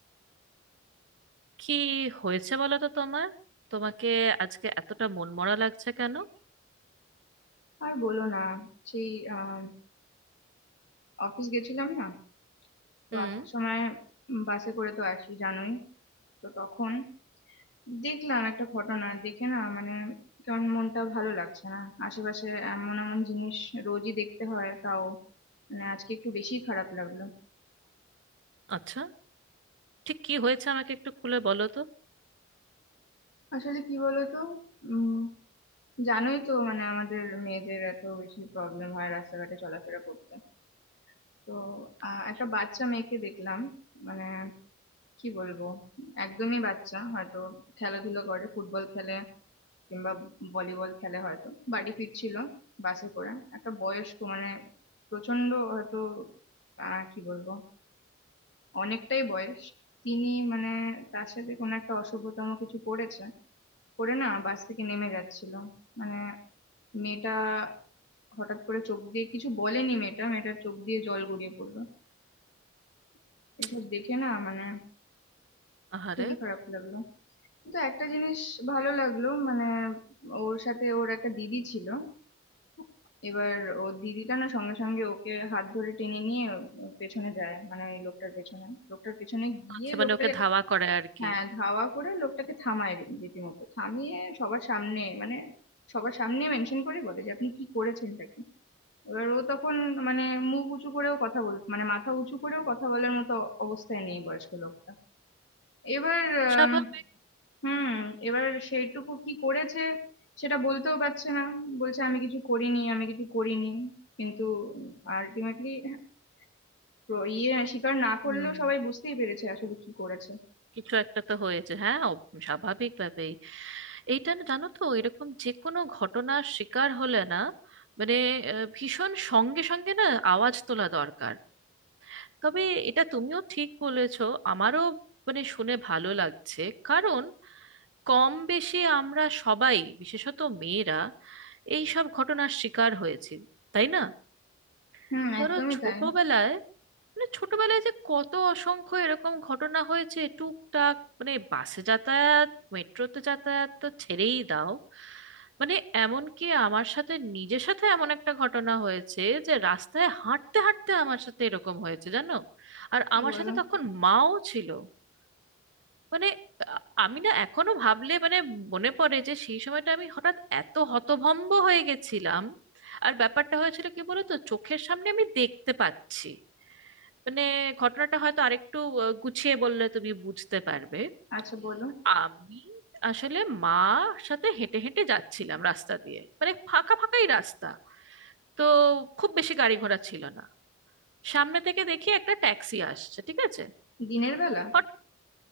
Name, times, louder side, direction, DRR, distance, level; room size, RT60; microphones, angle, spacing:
voice 1, 1.6-3.4 3.7-4.7 5.0-6.3 13.1-13.5 28.7-29.1 30.1-31.0 31.2-31.9 75.9-76.4 89.7-91.4 106.6-107.0 118.3-118.6 120.9-127.5 128.0-131.4 132.1-135.0 135.3-137.3 138.1-143.5 143.7-144.1 145.4-145.6 146.0-146.6 147.2-164.9 166.1-166.4 166.7-172.6 172.8-176.4 177.3-181.1 182.0-187.8 188.1-188.3 188.6-190.4 191.2-193.7 194.7-194.8, right 5 dB, 75° right, 13 dB, 0.8 m, -28 dB
voice 2, 7.8-8.7 8.9-9.7 11.2-12.1 13.1-14.0 14.3-15.8 16.4-17.0 17.9-20.1 20.5-25.2 25.7-27.3 33.5-35.3 36.0-40.4 41.5-44.5 45.2-49.3 49.9-52.5 52.8-54.6 55.1-56.3 56.8-57.6 58.7-59.7 60.0-63.3 64.0-65.7 66.0-66.4 66.9-67.7 68.3-71.9 73.6-74.8 76.2-77.0 77.6-82.0 83.2-90.3 91.2-95.5 95.9-98.3 99.0-104.9 105.8-106.9 107.6-110.0 110.4-113.9 114.2-116.0 117.1-120.4 145.1-146.1 163.2-163.6 181.3-181.9 194.0-194.7, left 1 dB, 65° left, 6 dB, 2.5 m, -32 dB
26.0 x 17.5 x 3.2 m, 0.38 s
head